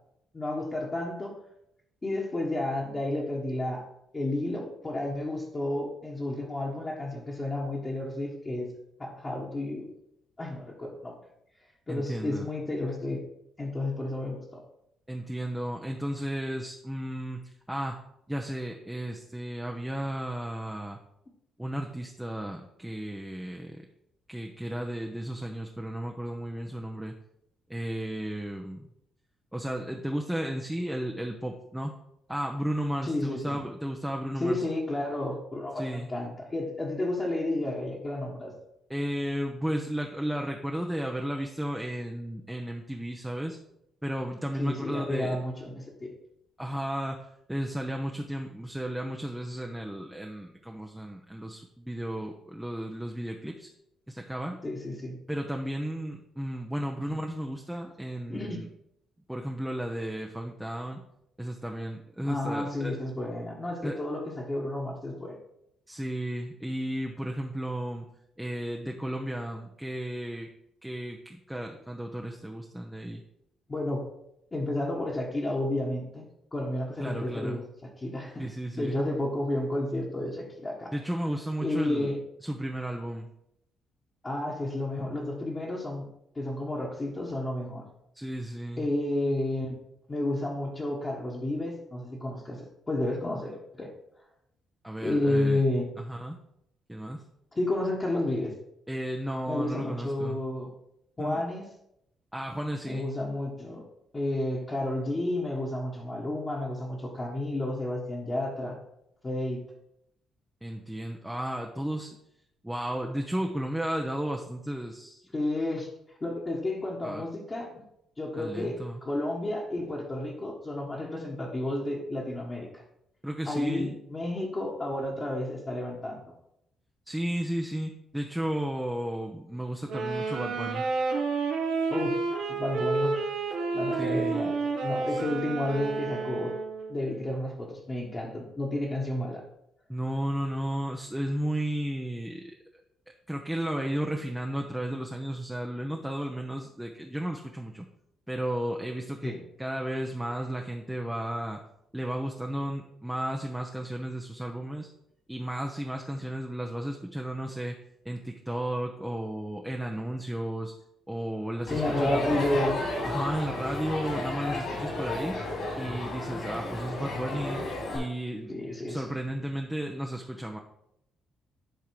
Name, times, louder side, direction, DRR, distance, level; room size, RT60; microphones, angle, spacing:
voice 1, 0.3-1.3 2.0-3.9 4.1-8.7 9.0-9.9 10.4-11.2 11.9-13.2 13.6-14.6 33.0-33.6 34.4-38.5 44.6-46.1 54.6-55.1 57.0-57.2 58.3-58.6 62.3-65.4 73.7-74.0 74.5-76.2 76.5-77.6 78.0-78.4 78.8-80.9 81.6-82.2 84.2-86.1 86.3-87.8 88.8-89.8 90.1-93.9 95.0-95.8 97.5-98.5 99.5-100.7 101.2-101.6 102.8-103.8 104.1-108.8 109.2-109.6 115.3-115.9 116.2-117.8 118.2-122.8 123.4-126.2 131.9-132.2 132.5-133.2 133.7-136.5 136.9-139.4 149.2-149.4 161.7-162.9 168.5-169.1, left 1 dB, 25° left, -4 dB, 1.5 m, -31 dB
voice 2, 11.9-12.5 15.1-18.0 18.3-21.0 21.6-23.8 24.3-27.1 27.7-28.9 29.5-31.9 32.3-34.6 35.8-36.1 38.9-43.6 44.0-45.4 46.6-53.7 54.1-54.6 55.3-58.7 59.3-61.0 61.4-63.0 63.8-64.0 65.9-68.1 68.4-70.5 70.8-73.2 77.0-77.6 78.4-79.0 80.9-82.1 82.4-83.3 88.1-88.9 94.8-95.6 96.0-96.4 96.9-97.2 98.9-100.4 101.2-101.4 102.3-103.1 110.6-112.2 112.6-115.2 117.0-117.3 118.4-119.0 123.2-124.0 127.1-130.8 134.0-134.5 135.1-135.2 139.9-142.6 143.3-147.8 148.3-151.6 151.9-154.9 155.3-157.8 158.0-160.7 161.1-162.4 163.0-165.4 165.8-168.6 168.9-170.6, right 1 dB, 5° right, 2 dB, 0.8 m, -34 dB
sound 1, 129.9-136.9, right 4 dB, 80° right, 1.6 m, -30 dB
Crowd, 161.7-168.0, left 2 dB, 60° left, 3.5 m, -33 dB
10.5 x 3.7 x 4.8 m, 0.79 s
cardioid pair, 90°, 0 cm